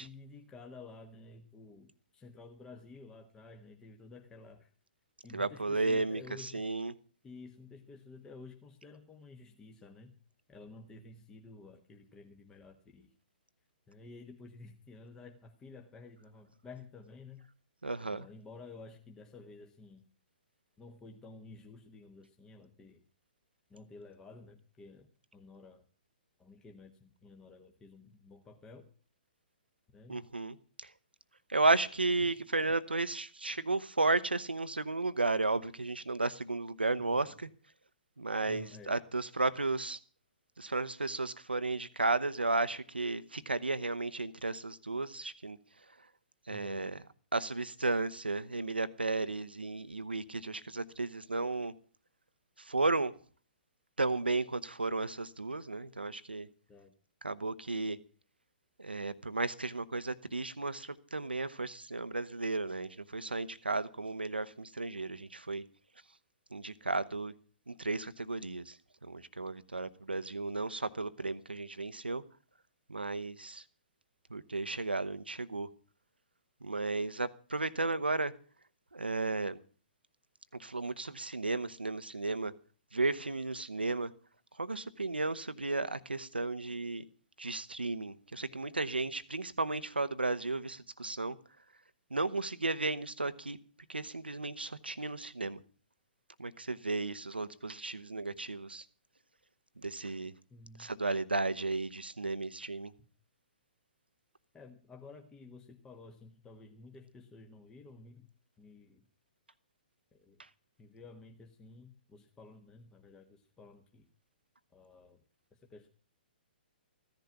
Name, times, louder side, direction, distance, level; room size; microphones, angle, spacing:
voice 1, 0.0-4.7 5.2-6.7 7.2-10.2 10.5-13.1 13.9-17.5 18.0-20.1 20.8-23.0 23.7-25.8 26.4-28.9 29.9-30.2 32.1-32.3 37.0-37.4 38.4-38.9 46.5-46.9 56.7-56.9 100.5-100.9 103.0-103.1 104.5-108.3 108.6-109.0 110.1-110.4 110.8-114.1 114.7-115.2 115.5-115.9, left 3 dB, 15° left, 1.3 m, -52 dB
voice 2, 5.3-6.9 17.8-18.3 30.1-30.9 31.5-37.5 38.2-40.0 40.6-45.6 46.5-47.0 47.3-51.7 52.6-53.1 54.0-56.5 57.2-58.0 58.8-65.6 66.5-67.3 67.7-68.8 69.0-72.2 72.9-73.6 74.3-75.7 76.6-78.3 78.9-79.6 80.6-82.5 82.9-84.1 84.6-87.0 87.4-91.4 92.1-93.6 93.9-95.6 96.4-98.8 99.8-100.3 100.8-102.9, right 3 dB, 85° right, 0.9 m, -34 dB
15.0 x 10.5 x 5.9 m
figure-of-eight pair, 120°, 5 cm